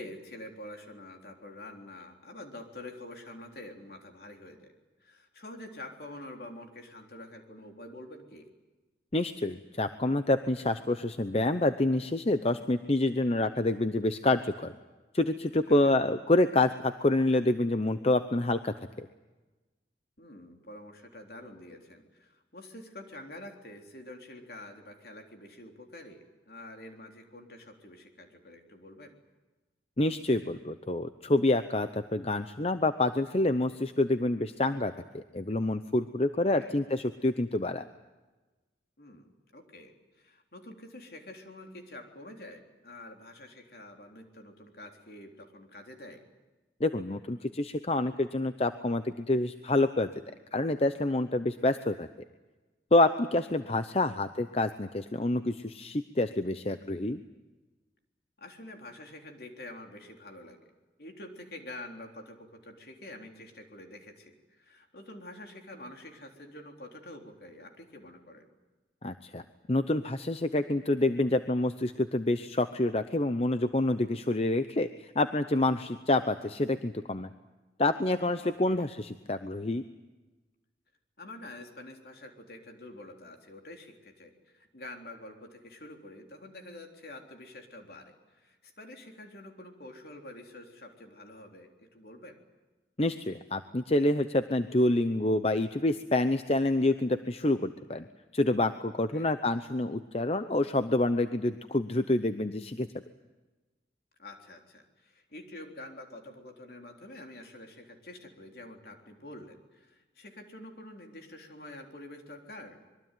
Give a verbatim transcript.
ছেলের পড়াশোনা, তারপর রান্না, আবার দপ্তরের খবর সামলাতে মাথা ভারী হয়ে যায়। সহজে চাপ কমানোর বা মনকে শান্ত রাখার কোনো উপায় বলবেন কি? নিশ্চয়ই, চাপ কমাতে আপনি শ্বাস প্রশ্বাসের ব্যায়াম বা দিনের শেষে দশ মিনিট নিজের জন্য রাখা দেখবেন যে বেশ কার্যকর। ছোট ছোট ওকে। ক- করে কাজ ভাগ করে নিলে দেখবেন যে মনটাও আপনার হালকা থাকে। হুম, পরামর্শটা দারুণ দিয়েছেন। মস্তিষ্ক চাঙ্গা রাখতে সৃজনশীল কাজ বা খেলা কি বেশি উপকারী? আর এর মাঝে কোনটা সবচেয়ে বেশি কার্যকর একটু বলবেন? নিশ্চয়ই বলবো তো। ছবি আঁকা, তারপর গান শোনা বা পাজল খেললে মস্তিষ্ক দেখবেন বেশ চাঙ্গা থাকে। এগুলো মন ফুরফুরে করে আর ওকে। চিন্তা শক্তিও কিন্তু বাড়ায়। হুম, ওকে। নতুন কিছু শেখার সময় কি চাপ কমে যায়? আর ভাষা শেখা বা নিত্য নতুন কাজ কি তখন কাজে দেয়? দেখুন, নতুন কিছু শেখা অনেকের জন্য চাপ কমাতে কিন্তু বেশ ভালো কাজে দেয়, কারণ এতে আসলে মনটা বেশ ব্যস্ত থাকে। তো আপনি কি আসলে ভাষা, হাতের কাজ নাকি আসলে অন্য কিছু শিখতে আসলে বেশি আগ্রহী? আসলে ভাষা শেখার দিকটাই আমার বেশি ভালো লাগে। ইউটিউব থেকে গান বা কথোপকথন শিখে আমি চেষ্টা করে দেখেছি। নতুন ভাষা শেখা মানসিক স্বাস্থ্যের জন্য কতটা উপকারী আপনি কি মনে করেন? আচ্ছা। নতুন ভাষা শেখা কিন্তু দেখবেন যে আপনার মস্তিষ্ককে বেশ সক্রিয় রাখে এবং মনোযোগ অন্যদিকে সরিয়ে রেখে আপনার যে মানসিক চাপ আছে সেটা কিন্তু কমায়। তা আপনি এখন আসলে কোন ভাষা শিখতে আগ্রহী? আমার না স্প্যানিশ ভাষার প্রতি একটা দুর্বলতা আছে, ওটাই শিখতে চাই। গান বা গল্প থেকে শুরু করি, তখন দেখা যাচ্ছে আত্মবিশ্বাসটা বাড়ে। স্প্যানিশ শেখার জন্য কোনো কৌশল বা রিসোর্স সবচেয়ে ভালো হবে একটু বলবেন? নিশ্চয়ই। আপনি চাইলে হচ্ছে আপনার Duolingo বা YouTube এ স্প্যানিশ চ্যানেল দিয়েও কিন্তু আপনি শুরু করতে পারেন। ছোট বাক্য ওকে। গঠন আর গান শুনে উচ্চারণ ও শব্দভান্ডার কিন্তু খুব দ্রুতই দেখবেন যে শিখে যাবে। আচ্ছা, আচ্ছা। ইউটিউব গান বা কথোপকথনের মাধ্যমে আমি আসলে শেখার চেষ্টা করি, যেমনটা আপনি বললেন। শেখার জন্য কোনো নির্দিষ্ট সময় আর পরিবেশ দরকার?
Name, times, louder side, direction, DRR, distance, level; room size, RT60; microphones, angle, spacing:
voice 1, 0.0-4.7 5.0-8.4 15.7-16.0 20.2-29.2 36.5-36.8 39.0-46.2 58.4-60.7 61.0-68.5 78.4-78.9 81.2-92.4 98.9-99.3 104.2-112.9, left 1 dB, 60° left, 3 dB, 3.8 m, -47 dB
voice 2, 9.1-14.7 15.1-19.1 30.0-37.8 46.8-50.1 50.5-52.1 52.9-57.2 69.0-69.4 69.7-77.3 77.8-79.8 93.0-98.0 98.3-102.9, left 2 dB, 35° left, 10 dB, 0.8 m, -27 dB
25.5 x 22.5 x 9.2 m, 1.2 s
head